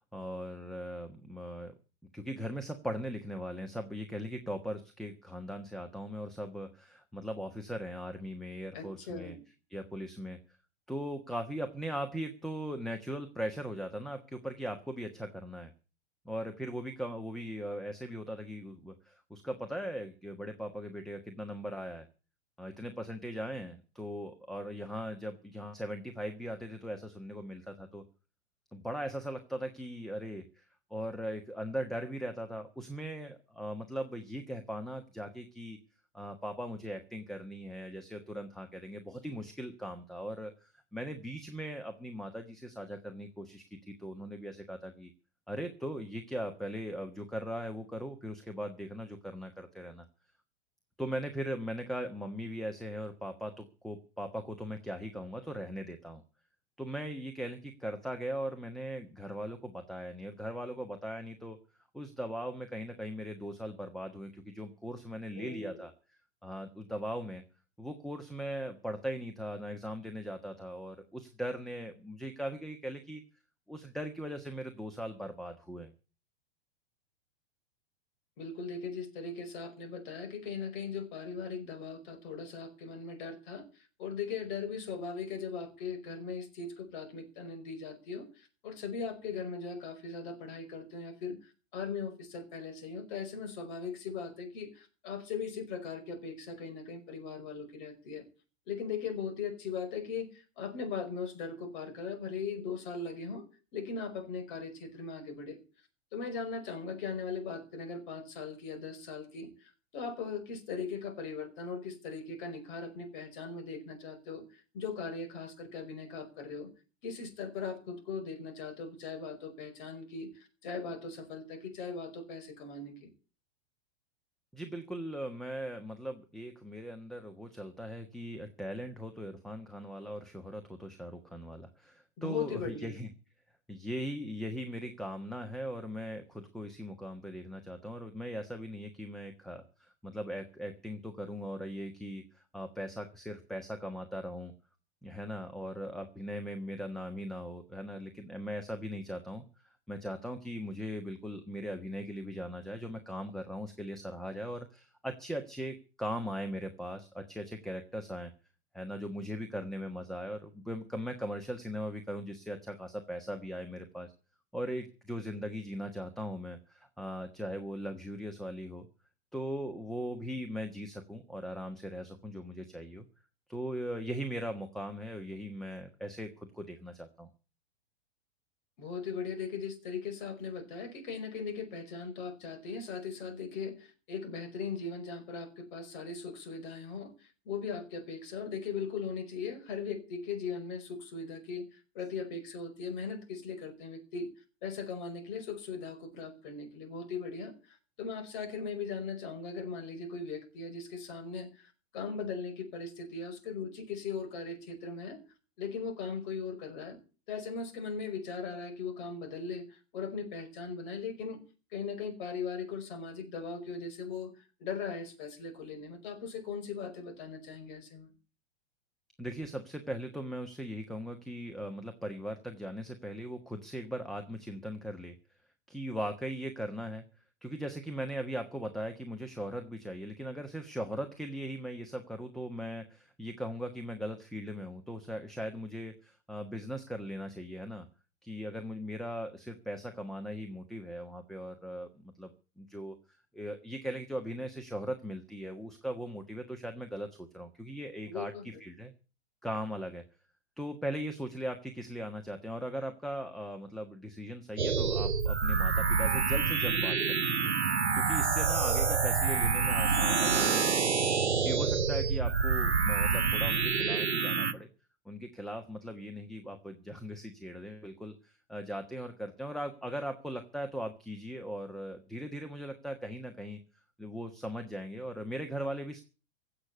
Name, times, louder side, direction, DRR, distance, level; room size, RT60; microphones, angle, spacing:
voice 1, 0.0-1.7 2.1-9.4 9.7-10.4 10.9-15.7 16.2-22.1 22.6-28.0 28.7-30.6 30.9-35.8 36.1-45.1 45.5-50.0 51.0-56.2 56.8-61.6 61.9-65.9 66.4-67.4 67.8-73.2 73.7-75.9 124.5-133.1 133.7-144.5 145.0-158.3 158.7-164.1 164.5-168.9 169.3-173.1 173.5-177.3 219.2-225.2 225.7-227.0 227.4-237.9 238.2-243.0 243.3-248.3 248.6-248.9 249.4-250.0 250.6-257.5 257.9-260.9 261.4-264.7 265.0-273.6 274.0-276.0, equal, ahead, 7 dB, 1.3 m, -39 dB
voice 2, 8.7-9.4 65.4-65.8 78.4-98.2 98.7-103.4 103.7-105.6 106.1-109.5 109.9-114.4 114.7-116.7 117.0-123.1 132.2-133.0 178.8-187.1 187.5-194.3 194.6-205.2 205.6-207.0 207.3-211.4 211.7-214.3 214.6-218.1 248.1-248.6, left 5 dB, 45° left, 6 dB, 5.4 m, -39 dB
sound 1, 254.6-264.5, right 5 dB, 80° right, 1.1 m, -27 dB
16.5 x 6.8 x 9.8 m, 0.35 s
figure-of-eight pair, 100°, 33 cm